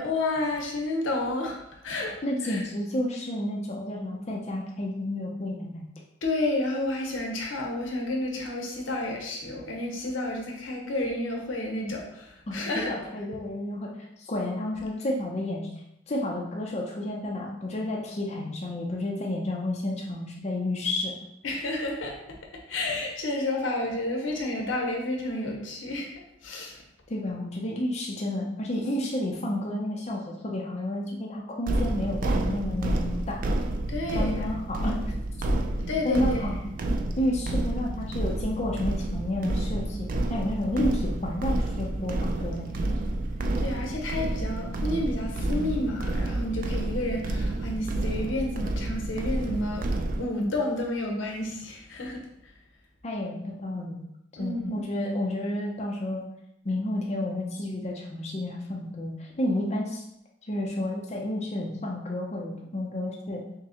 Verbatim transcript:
哇，是的。那简直就是那种叫什么在家开音乐会的感觉。对，然后我还喜欢唱，我喜欢跟着唱，我洗澡也是，我感觉洗澡也是在开个人音乐会那种。哦，洗澡开个人音乐会，果然他们说最好的演最好的歌手出现在哪？不是在 T 台上，也不是在演唱会现场，是在浴室。这个说法我觉得非常有道理，非常有趣。对吧？我觉得浴室真的，而且浴室里放歌那个效果特别好，因为就是它空间没有太那么那大，对，刚刚好。对对对。浴室不知道它是有经过什么墙面的设计，它有那种立体环绕式播放歌的感觉。对，而且它也比较空间比较私密嘛，然后你就可以一个人啊，你随便怎么唱，随便怎么舞动都没有关系。太有那个道理，真的，嗯、我觉得，我觉得到时候明后天我会继续再尝试一下放歌。那你一般就是说在浴室里放歌或者听歌是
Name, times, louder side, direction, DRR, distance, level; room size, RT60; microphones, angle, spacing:
voice 1, 0.0-1.6 1.8-2.2 2.4-2.6 6.2-12.9 21.4-22.4 22.7-26.1 26.4-26.8 33.9-34.4 35.9-36.5 43.6-49.9 50.2-52.5 54.4-54.8, left 2 dB, 80° left, 0 dB, 0.8 m, -30 dB
voice 2, 2.2-5.8 12.5-15.7 16.1-21.1 27.1-33.4 34.1-35.0 36.0-36.6 37.2-42.7 53.0-54.0 54.4-56.2 56.6-60.0 60.5-63.4, left 1 dB, 35° left, -2 dB, 0.5 m, -31 dB
sound 1, 31.7-50.2, right 1 dB, 45° right, 0.3 m, -29 dB
5.8 x 2.1 x 2.8 m, 0.80 s
head